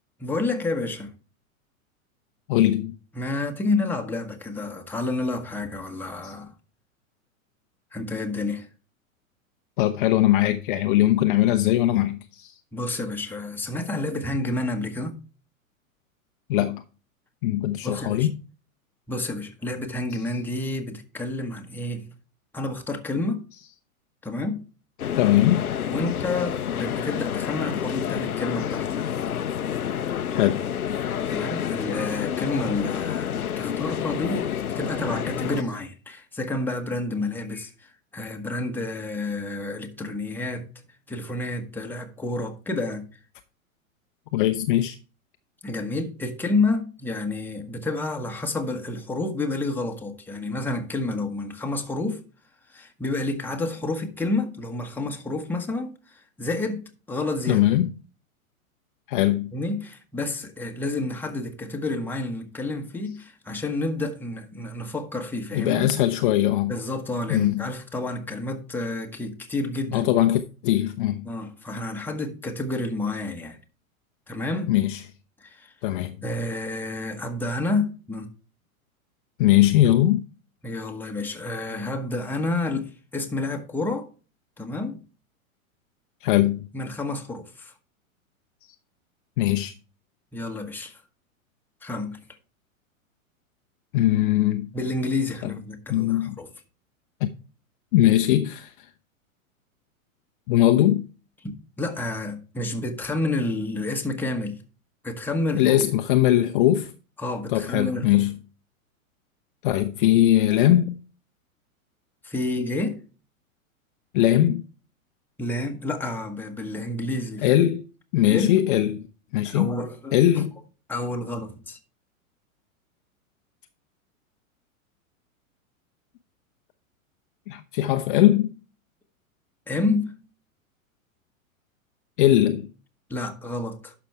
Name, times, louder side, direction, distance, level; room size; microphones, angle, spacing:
voice 1, 0.2-1.1 3.1-6.5 7.9-8.7 12.7-15.1 17.8-18.3 19.1-22.0 22.5-23.4 24.2-24.6 25.9-28.9 31.3-40.6 41.1-43.0 45.6-52.2 52.7-57.6 59.5-65.9 66.7-70.1 71.2-73.6 74.3-74.7 75.4-75.7 76.2-78.3 80.6-84.1 84.6-85.0 86.7-87.7 90.3-91.0 91.8-92.2 94.7-96.5 101.4-104.6 105.0-105.8 107.2-108.2 112.2-113.0 115.4-117.6 118.2-118.5 119.4-120.2 120.9-121.8 129.7-130.1 133.1-133.9, left 2 dB, 5° left, 1.1 m, -29 dB
voice 2, 2.5-2.9 6.2-6.3 9.8-12.5 16.5-16.8 17.4-18.4 25.1-25.7 30.3-30.6 44.3-45.0 57.5-57.9 59.1-59.5 65.5-66.7 67.3-67.6 69.9-71.3 74.7-75.0 75.8-76.2 79.4-80.2 86.2-86.7 89.4-89.7 93.9-94.7 95.9-96.4 97.2-97.3 97.9-98.9 100.5-101.0 105.5-106.9 107.5-108.3 109.6-111.0 114.1-114.6 117.4-117.9 118.1-119.1 119.3-119.7 120.1-120.5 127.5-128.5 132.2-132.7, left 13 dB, 40° left, 0.6 m, -20 dB
sound 1, 25.0-35.6, left 9 dB, 85° left, 0.6 m, -29 dB
11.5 x 6.0 x 3.4 m
figure-of-eight pair, 105°, 42 cm